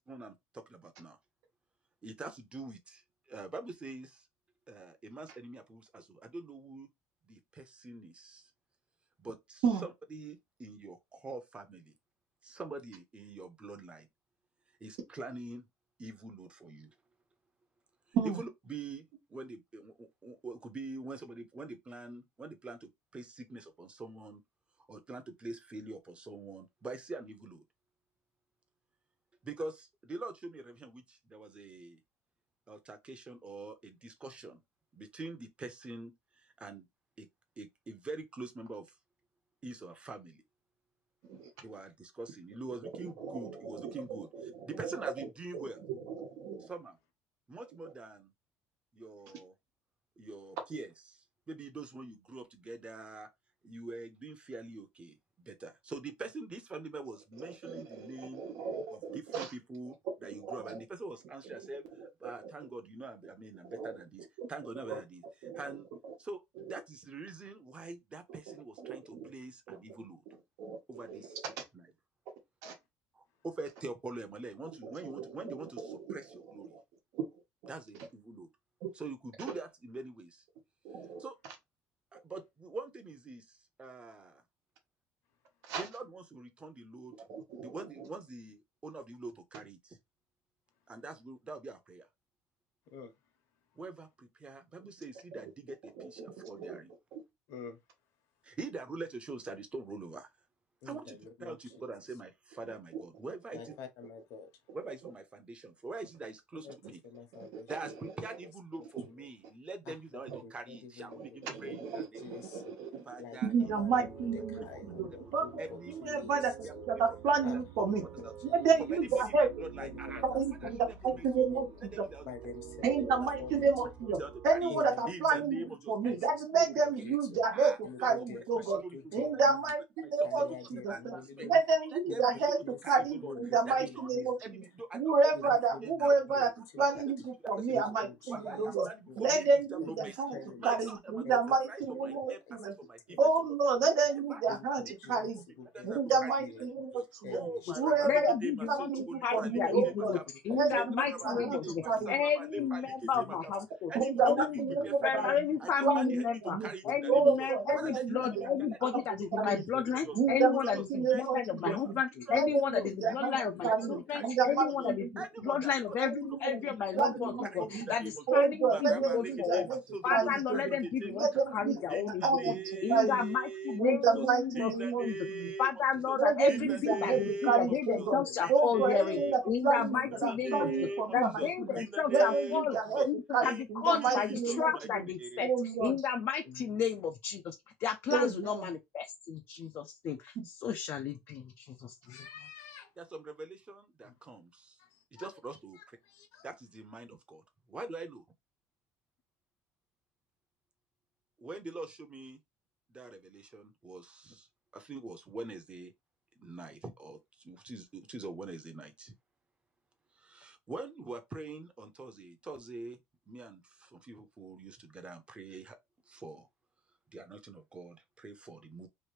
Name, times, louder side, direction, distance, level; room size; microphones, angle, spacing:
voice 1, 0.1-1.2 2.0-3.0 3.3-4.3 4.7-6.9 7.3-8.5 9.2-11.9 12.4-14.1 14.8-15.7 16.0-16.9 18.2-24.4 24.9-27.6 29.4-32.0 32.7-34.6 34.9-36.1 36.4-36.9 37.2-37.3 37.6-38.9 39.6-40.4 41.6-44.3 44.6-45.8 46.6-47.0 47.5-48.3 48.9-49.5 50.2-53.3 53.6-58.4 58.9-61.8 62.2-65.2 65.6-65.9 66.2-70.2 70.9-71.4 71.7-71.9 73.1-76.7 77.7-78.5 78.9-80.4 81.2-81.4 82.1-84.4 85.8-87.1 87.6-90.0 90.9-92.1 93.8-96.9 98.4-100.3 100.8-103.7 104.7-107.0 107.7-112.4 113.1-113.7 114.6-114.8 115.2-116.4 116.6-116.7 117.9-118.0 118.2-118.3 118.9-120.2 120.6-121.5 121.9-122.2 122.9-123.0 124.2-124.8 125.1-126.3 126.5-126.6 127.5-128.1 128.5-129.0 129.3-129.4 130.0-130.1 130.9-131.5 132.1-132.4 132.8-133.3 133.7-135.3 135.8-136.2 137.4-137.9 138.3-141.4 141.7-143.0 143.8-144.0 144.3-144.4 144.7-145.3 145.7-146.3 146.9-147.0 147.3-149.6 149.8-150.2 150.7-151.3 151.6-153.6 153.9-157.5 157.7-158.0 158.3-158.5 158.9-160.2 160.5-160.8 161.1-161.3 161.8-161.9 162.3-162.4 162.7-164.3 164.8-165.7 166.2-166.7 167.1-167.2 167.5-168.4 168.7-171.1 171.9-174.3 174.5-176.2 176.5-178.1 178.4-179.3 179.7-179.8 180.1-181.5 181.7-183.1 183.4-185.4 193.0-194.8 195.1-195.8 196.4-198.2 201.4-202.4 202.9-204.5 204.7-205.9 206.4-209.1 210.2-213.0 213.3-215.8 216.1-216.5 217.1-218.9, right 3 dB, 20° right, 0.8 m, -44 dB
voice 2, 43.2-44.0 44.8-44.9 45.5-45.6 46.1-46.7 57.4-59.5 60.2-60.8 62.0-62.1 62.4-62.5 63.7-63.9 64.4-64.5 64.9-65.0 65.4-65.6 66.0-66.1 68.8-69.3 69.7-69.8 70.6-71.5 72.6-72.7 74.8-75.6 75.8-76.2 76.7-76.8 77.1-77.3 78.8-78.9 80.8-81.2 85.7-85.9 87.3-87.7 96.0-96.1 96.4-96.8 97.1-97.2 102.9-103.0 107.4-107.6 110.3-110.4 111.2-113.0 113.4-116.5 116.9-118.0 118.4-119.6 120.2-121.9 122.8-124.2 124.4-128.8 129.1-131.1 131.4-134.6 134.9-136.5 136.8-138.9 139.2-140.4 140.6-142.7 143.2-144.8 145.1-145.4 145.8-147.5 147.8-148.3 148.6-150.2 150.5-151.6 151.8-152.2 153.9-155.3 155.8-156.7 157.1-158.5 158.8-158.9 159.3-159.7 160.1-162.0 162.3-163.4 163.6-165.1 165.5-165.6 166.0-166.6 167.0-167.9 168.3-169.8 170.1-170.8 171.1-172.6 172.9-173.2 173.8-175.1 175.3-175.5 176.2-178.2 178.5-181.8 182.1-183.1 183.3-185.1 185.4-186.0 188.1-188.7 190.4-190.5, right 5 dB, 75° right, 1.1 m, -30 dB
voice 3, 97.5-97.8 100.8-101.6 103.5-104.5 106.5-106.8 107.0-108.1 109.0-109.3 109.9-110.0 110.4-112.7 113.2-114.3 114.6-116.9 117.4-117.5 117.8-119.1 119.8-120.7 121.1-121.8 122.2-123.7 124.7-125.0 125.3-125.4 126.0-127.4 127.8-129.6 130.2-131.6 132.1-132.2 132.6-134.3 135.3-137.0 137.7-138.7 139.1-139.2 139.8-140.8 141.2-141.6 141.9-142.3 143.1-143.2 144.5-146.6 147.2-147.7 150.1-150.2 150.5-150.6 151.4-151.5 151.8-151.9 152.6-152.7 153.1-153.5 154.2-154.3 154.7-154.9 156.8-157.2 157.8-157.9 158.6-158.7 159.7-160.4 162.1-162.5 163.5-164.0 167.0-167.8 169.0-169.1 169.6-169.8 171.0-171.2 171.6-171.9 176.5-176.7 178.2-178.4 179.2-179.3 179.9-180.2 180.6-180.7 181.7-181.8 186.4-186.8 192.1-192.9 194.0-194.1 194.8-195.3 195.8-196.5, left 5 dB, 75° left, 1.1 m, -48 dB
sound 1, 113.6-124.6, right 7 dB, 55° right, 0.5 m, -48 dB
voice 4, 148.0-148.9 149.2-150.2 150.4-151.8 152.1-153.9 154.2-154.6 155.0-156.6 156.8-165.1 165.4-169.7 170.0-172.5 172.8-174.7 175.0-175.2 175.6-180.9 181.1-182.8 183.0-185.5 185.8-187.5 187.8-190.3 190.6-192.2, left 8 dB, 50° left, 0.5 m, -32 dB
3.1 x 2.6 x 3.1 m
cardioid pair, 130°, 5 cm